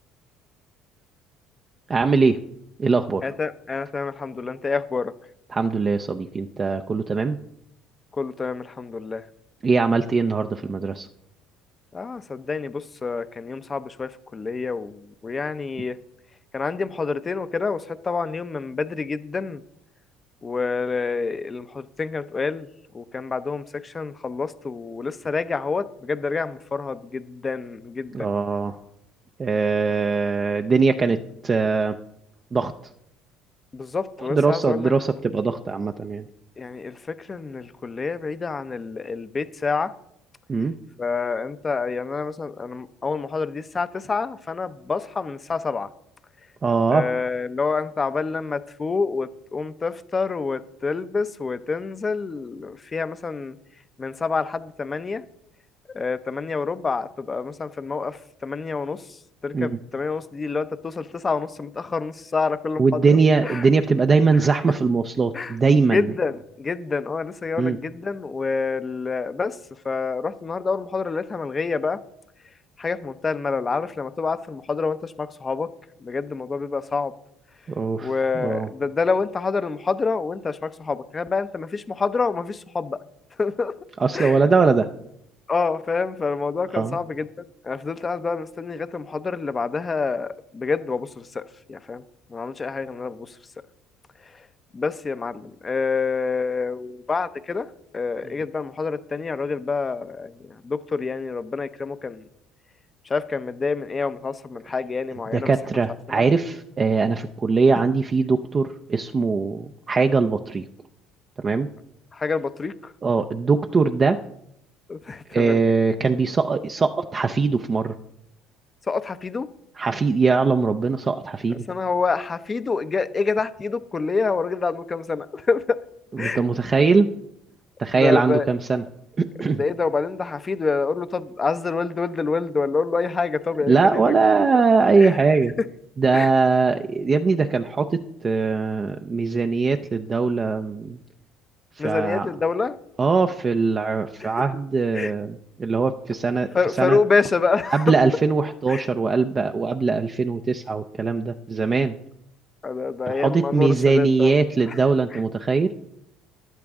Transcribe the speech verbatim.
عامل ايه؟ ايه انا الاخبار؟ تمام انا تمام الحمد لله. انت ايه اخبارك؟ الحمد لله يا صديقي، انت كله تمام؟ كله تمام الحمد لله. ايه عملت ايه النهارده في المدرسة؟ اه صدقني بص، آه، كان يوم صعب شويه في الكليه و... ويعني كان عندي محاضرتين وكده، وصحيت طبعا يوم من بدري جدا، والمحاضرتين كانوا تقال وكان بعدهم سيكشن خلصت ولسه راجع اهوت، بجد راجع مفرهد جدا جدا. اه. آه، الدنيا كانت آه، ضغط. بالظبط، ولسه عايز الدراسة اقول لك الدراسة بتبقى ضغط عامة يعني. يعني الفكره ان الكليه بعيده عن ال- البيت ساعه. امم. فانت يعني انا مثلا انا اول محاضره دي الساعه تسعة، فانا بصحى من الساعه سبعة. اه. آه، اللي هو انت عقبال لما تفوق وتقوم تفطر وتلبس وتنزل فيها مثلا من سبعة لحد تمانية. آه، تمانية وربع تبقى مثلا في الموقف، تمانية ونص تركب، مم. تمانية ونص دي اللي هو انت بتوصل تسعة ونص متأخر نص ساعة على كل محاضرة. والدنيا الدنيا بتبقى دايما زحمة في المواصلات دايما. جدا جدا، اه لسه جايلك امم. جدا وال... بس فرحت النهارده اول محاضرة لقيتها ملغية بقى. حاجة في منتهى الملل، عارف لما تبقى قاعد في المحاضرة وانت مش معاك صحابك، بجد الموضوع بيبقى صعب. اوف. اه. وده ده لو انت حاضر المحاضرة وانت مش معاك صحابك، تخيل بقى انت مفيش محاضرة ومفيش صحاب بقى. اصلا ولا ده ولا ده. اه فاهم، فالموضوع كان اه. صعب جدا. انا فضلت قاعد بقى مستني لغاية المحاضرة اللي بعدها، بجد ببص في السقف يعني فاهم، ما بعملش اي حاجة غير ان انا ببص في السقف. بس يا معلم، آه وبعد كده آه اجت بقى المحاضرة التانية، الراجل بقى يعني دكتور يعني ربنا يكرمه، كان مش عارف كان متضايق من ايه او متعصب من حاجة يعني معينة، بس احنا مش الدكاترة عارفينها. عارف، آه، أنا في الكلية عندي في دكتور اسمه حاجة البطريق. تمام. حاجة البطريق. اه الدكتور ده تمام. آه، كان بيسقط سقط حفيده في مرة. سقط حفيده. حفيد يعلم ربنا سقط حفيده. بس انا هو حفيده اجا إجا تحت ايده الكلية، هو الراجل ده عنده كام سنة؟ انت متخيل؟ تخيل ده عنده ده كام سنة. ده ايه ده؟ وبعدين ده حفيده، يعني اقول له طب عز الولد ولد الولد، ولا اقول له اي حاجة؟ طب يعني لا خلينا. ولا أي حاجة. ده يا ابني ده كان حاطط آه، ميزانيات للدولة. في ميزانيات ع- للدولة. اه في الع... في عهد آه، اللي هو في سنة في فاروق فاروق سنة باشا بقى. قبل ألفين وحداشر وقبل وقبل ألفين وتسعة والكلام ده زمان. ده, ده كان ايام حاطط انور السادات ده. ميزانيات للدولة، انت متخيل؟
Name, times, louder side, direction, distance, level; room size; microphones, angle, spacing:
voice 1, 1.9-2.4 2.8-3.2 5.5-7.4 9.6-11.1 28.1-28.8 29.4-32.0 32.5-32.7 34.3-36.2 40.5-40.8 46.6-47.1 59.5-59.8 62.8-66.1 67.6-67.8 77.7-78.7 84.0-84.9 86.7-87.0 105.3-110.6 111.4-111.7 113.0-114.2 115.3-117.9 119.8-121.6 126.2-127.1 127.8-128.8 129.2-129.6 133.7-135.5 136.0-141.0 141.8-142.3 143.0-146.5 146.8-147.0 147.7-152.0 153.1-155.7, right 4 dB, 30° right, 0.5 m, -21 dB
voice 2, 3.2-5.1 8.1-9.2 11.9-16.0 16.5-19.6 20.4-22.7 22.9-28.3 33.7-34.9 36.6-39.9 41.0-45.9 46.9-53.5 54.0-55.2 55.9-63.7 64.3-64.7 65.3-65.6 65.9-69.6 69.8-72.0 72.8-75.7 76.0-77.1 78.0-83.0 83.4-83.8 84.1-84.4 85.5-92.0 92.3-93.4 94.2-94.5 94.7-97.7 97.9-102.2 103.0-105.5 106.1-106.3 112.1-112.9 114.9-115.6 118.9-119.5 121.5-125.8 126.2-126.4 128.0-128.5 129.5-134.2 134.5-134.6 135.0-135.2 136.1-136.3 141.8-142.8 144.2-144.4 144.9-145.1 146.5-147.9 148.7-148.9 152.6-154.4 154.7-154.8 155.1-155.2, left 4 dB, 25° left, 0.6 m, -27 dB
13.5 x 11.0 x 3.6 m
cardioid pair, 105°, 0 cm